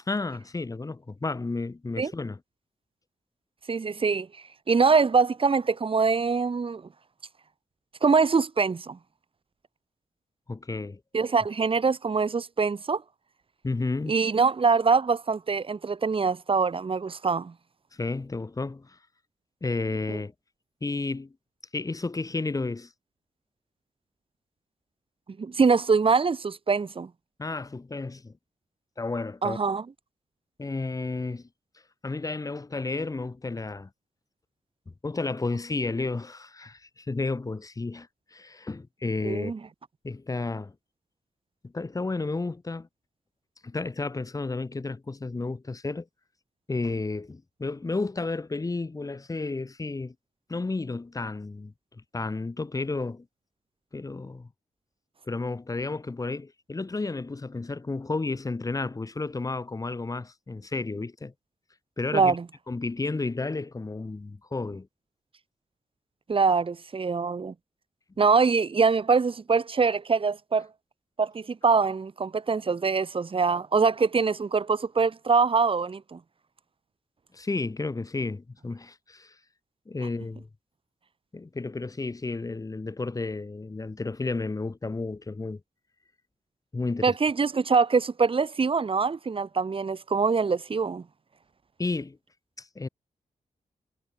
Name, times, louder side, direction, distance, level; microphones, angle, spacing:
voice 1, 0.1-2.4 10.5-11.0 13.6-14.1 17.9-19.0 19.6-20.3 20.8-21.3 21.7-22.9 27.4-28.3 29.0-29.6 30.6-31.4 32.0-33.9 35.0-39.5 40.0-40.7 41.6-42.9 43.6-46.0 46.7-50.1 50.5-51.7 52.1-53.2 53.9-54.5 55.3-61.3 62.0-62.4 62.7-64.9 77.3-79.3 79.9-80.5 81.3-85.6 86.7-87.1 91.8-92.2 92.6-92.9, left 3 dB, 25° left, 3.4 m, -32 dB
voice 2, 3.7-4.3 4.7-6.8 8.0-9.0 11.1-13.0 14.1-17.5 20.1-20.2 25.4-27.1 29.4-29.8 39.2-39.6 62.1-62.4 66.3-67.5 68.2-70.7 71.2-76.2 87.0-91.0, right 5 dB, 45° right, 3.9 m, -24 dB
wide cardioid pair, 120°, 13 cm